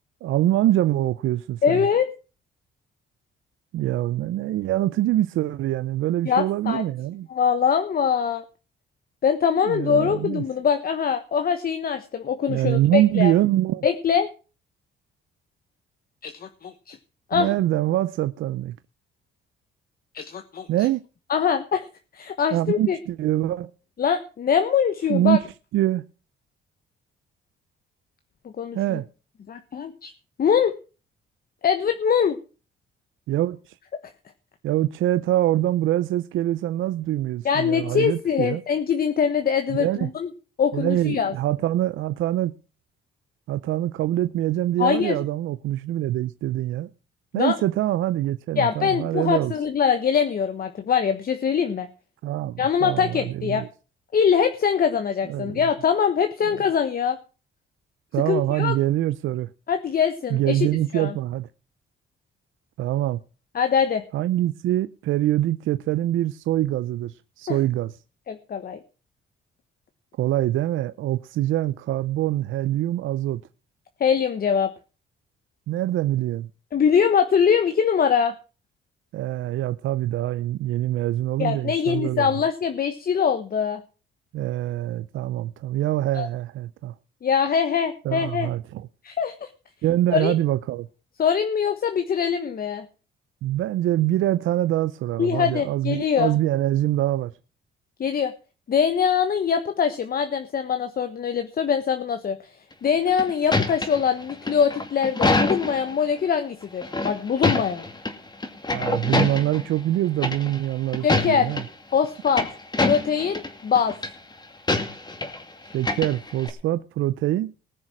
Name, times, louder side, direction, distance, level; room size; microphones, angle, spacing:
voice 1, 0.2-1.9 3.7-7.3 9.6-10.4 12.5-13.9 17.3-18.8 20.7-21.0 22.5-23.7 25.1-25.4 25.7-26.0 28.7-29.1 33.3-33.7 34.6-38.6 39.7-40.1 40.7-42.5 43.5-46.9 47.3-49.5 52.2-53.7 55.3-55.6 56.5-56.6 58.1-59.5 60.3-61.5 62.8-63.2 64.1-68.0 70.2-73.4 75.7-76.5 79.1-82.3 84.3-86.9 88.0-88.9 89.8-90.9 93.4-97.3 108.7-111.6 115.7-117.5, right 14 dB, 80° right, 0.6 m, -24 dB
voice 2, 1.6-2.1 6.2-6.8 7.3-8.4 9.2-13.3 13.8-14.3 16.2-17.0 17.3-17.5 20.1-20.7 21.3-21.8 22.1-23.0 24.0-25.4 28.6-29.0 29.5-30.1 30.4-30.7 31.6-32.4 37.4-40.3 40.6-41.3 44.8-45.2 47.3-47.6 48.6-51.9 52.6-53.6 54.1-57.2 58.3-58.7 59.7-60.7 60.9-61.1 63.5-64.0 67.5-67.6 68.3-68.8 74.0-74.7 76.7-78.3 81.4-83.8 86.2-86.3 87.2-88.5 89.0-89.5 90.1-90.3 91.2-92.9 95.2-96.3 98.0-98.3 98.7-102.4 102.8-107.9 111.0-111.5 111.9-112.5 112.8-113.9, left 7 dB, 50° left, 1.3 m, -23 dB
sound 1, 102.9-105.9 106.8-108.1 108.4-109.6 110.2-110.6 110.9-111.6 112.1-113.5 113.7-114.1 114.7-115.4 115.7-116.5, left 2 dB, 20° left, 2.4 m, -25 dB
19.5 x 6.6 x 6.0 m
cardioid pair, 90°, 20 cm